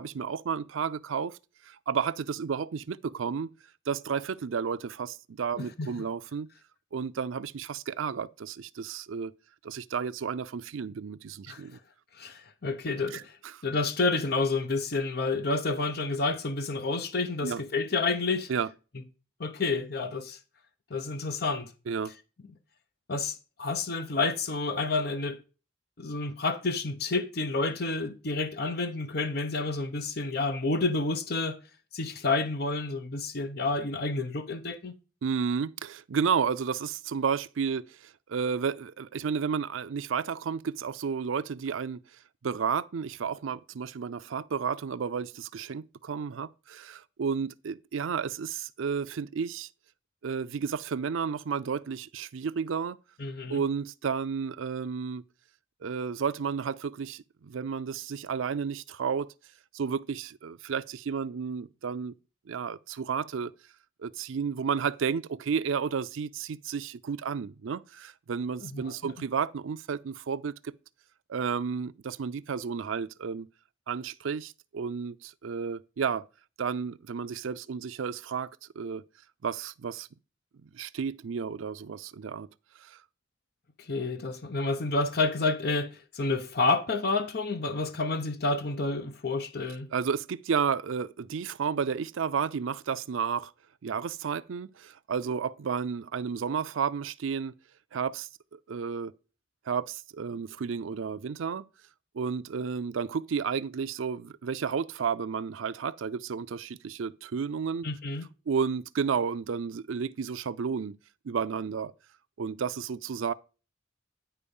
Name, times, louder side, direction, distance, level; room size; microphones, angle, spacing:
voice 1, 0.0-1.4 1.7-3.5 3.9-6.5 6.9-9.3 9.6-11.8 13.1-13.6 17.4-17.6 18.5-18.7 21.9-22.1 35.2-42.0 42.4-49.7 50.2-53.0 53.5-55.2 55.8-59.3 59.7-62.1 62.5-63.5 64.0-70.7 71.3-73.5 73.9-76.3 76.6-78.5 78.8-79.0 79.4-80.1 80.6-82.5 82.8-83.0 89.9-93.5 93.8-97.5 97.9-99.1 99.7-101.6 102.1-107.8 108.5-111.0 111.2-111.9 112.4-113.3, right 6 dB, 85° right, 0.4 m, -32 dB
voice 2, 12.2-13.3 13.6-18.5 19.4-20.4 20.9-21.7 23.1-25.4 26.0-31.6 31.9-34.9 53.2-53.6 68.6-69.1 83.8-89.9 107.8-108.3, left 3 dB, 55° left, 0.8 m, -29 dB
10.0 x 4.5 x 5.4 m
head